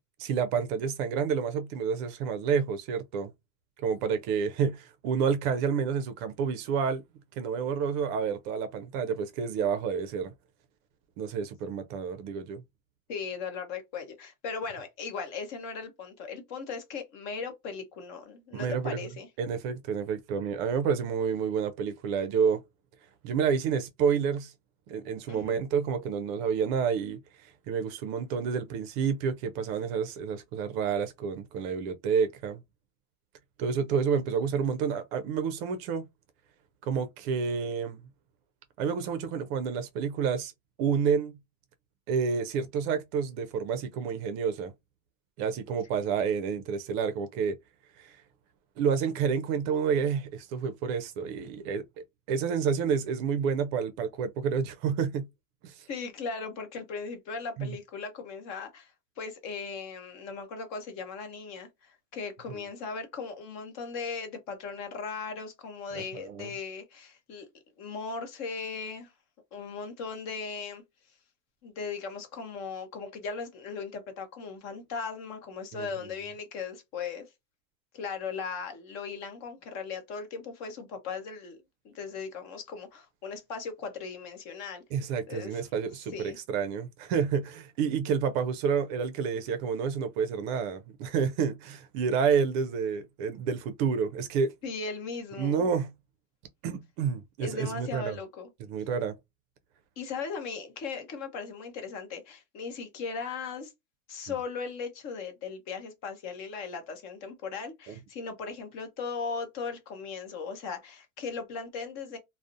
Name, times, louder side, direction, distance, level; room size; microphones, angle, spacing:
voice 1, 0.2-3.3 3.8-7.0 7.4-10.3 11.2-12.6 18.5-19.0 19.4-22.6 23.2-24.5 24.9-32.6 33.6-36.0 36.8-38.0 38.8-40.5 40.8-41.3 42.1-44.7 45.4-47.6 48.0-48.2 48.8-51.8 52.3-55.3 55.6-55.9 57.6-57.8 62.5-62.6 65.9-66.5 75.7-75.9 84.9-94.5 95.4-95.9 96.6-98.2 98.7-99.1 107.9-108.0, right 6 dB, 50° right, 0.4 m, -29 dB
voice 2, 13.1-19.3 25.3-25.6 55.9-58.9 59.2-67.5 67.8-69.1 69.5-70.8 71.6-77.3 77.9-81.6 81.8-84.8 85.3-85.6 86.1-86.4 94.6-95.7 97.4-98.5 100.0-103.7 104.1-112.2, left 5 dB, 40° left, 0.8 m, -38 dB
2.4 x 2.0 x 2.5 m
supercardioid pair, 150°, 41 cm